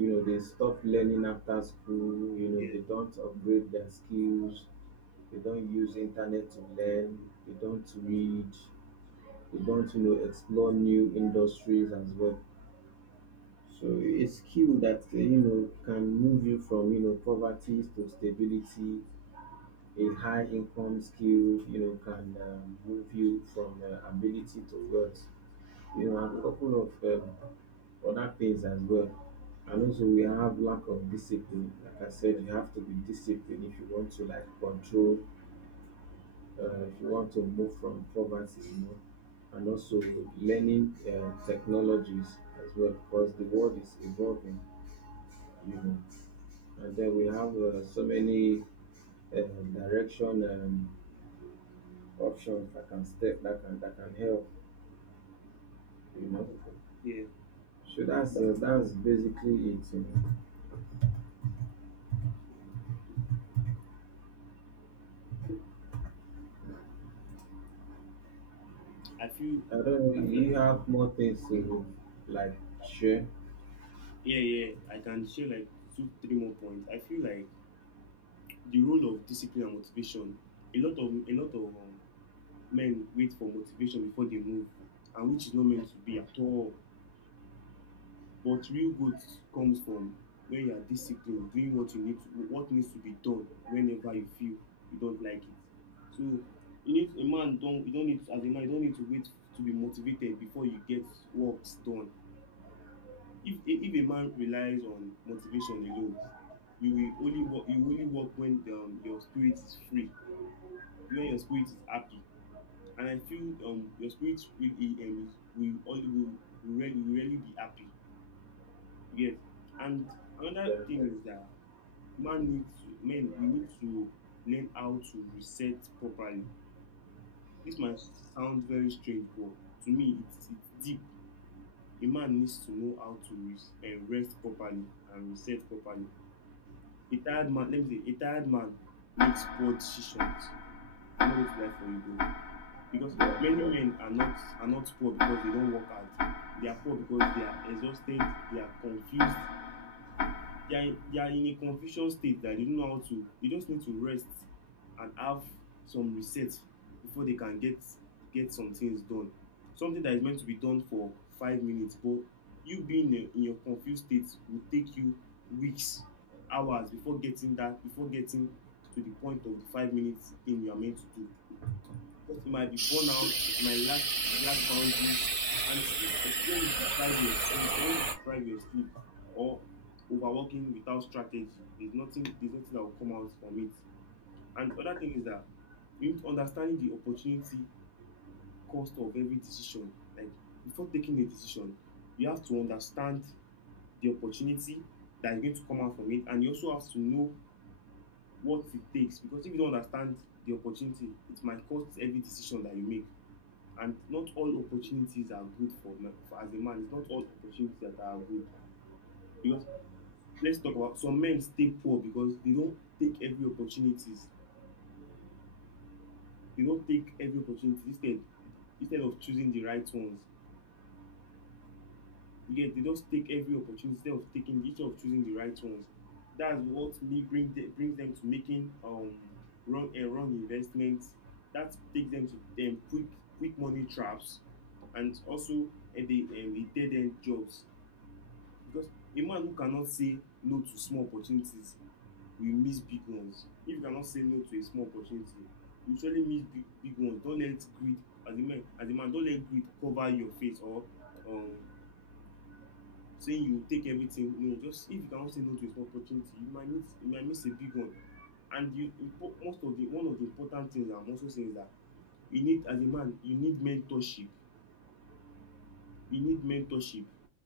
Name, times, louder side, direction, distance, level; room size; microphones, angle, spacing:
voice 1, 0.0-4.6 5.3-7.2 7.5-8.5 9.5-12.4 13.8-14.3 14.5-19.0 20.0-24.4 24.7-25.1 25.9-27.3 28.0-29.1 29.7-35.2 36.6-39.0 39.5-44.6 45.6-46.0 46.8-48.6 49.3-50.9 52.2-52.6 52.9-54.4 56.2-56.5 58.0-60.3 61.0-61.1 66.6-66.8 69.7-71.9 72.3-72.5 72.8-73.3 105.6-106.3 110.2-110.5 110.8-110.9 111.2-111.3 119.7-119.9 120.7-120.9 143.1-143.4 176.5-176.9 209.7-209.8, right 7 dB, 70° right, 0.8 m, -31 dB
voice 2, 69.2-69.6 70.2-70.4 71.7-71.8 72.8-72.9 74.2-75.7 76.0-77.5 78.6-80.4 80.7-82.0 82.7-84.7 85.1-86.7 88.4-90.1 90.5-94.6 94.9-95.4 96.2-96.4 96.8-99.3 99.5-102.1 103.4-106.2 106.8-110.1 110.6-110.8 111.1-112.2 113.0-116.4 116.6-117.9 119.1-119.4 119.8-120.1 120.4-121.5 122.2-124.1 124.4-126.5 127.6-128.1 128.4-129.5 129.9-131.0 132.0-136.1 137.1-138.8 139.2-140.5 141.2-142.2 142.9-146.1 146.5-149.4 150.7-154.2 155.0-155.5 155.9-156.6 157.1-157.8 158.3-159.3 159.8-161.1 161.4-162.3 162.6-165.1 165.5-166.0 166.5-168.5 169.0-171.3 172.3-175.3 175.7-178.9 179.3-179.6 180.1-183.7 184.6-185.4 186.0-187.7 188.7-190.3 190.8-191.7 192.2-193.3 194.0-194.8 195.2-197.3 198.4-200.2 200.4-201.1 201.4-203.0 203.8-208.4 209.4-209.6 210.4-212.7 213.0-214.3 216.6-218.2 218.8-220.2 222.5-225.9 226.2-229.3 229.7-231.0 231.5-233.1 233.4-234.4 234.9-237.6 238.7-238.9 239.1-241.7 242.4-245.4 245.8-248.0 248.3-250.8 251.2-251.6 253.2-257.9 258.5-261.7 262.3-264.3 266.1-267.0, left 4 dB, 65° left, 0.6 m, -34 dB
Tick-tock, 139.2-151.0, left 6 dB, 85° left, 1.6 m, -35 dB
sound 1, 172.8-178.1, right 3 dB, 55° right, 1.5 m, -31 dB
3.9 x 2.6 x 2.7 m
omnidirectional pair, 2.1 m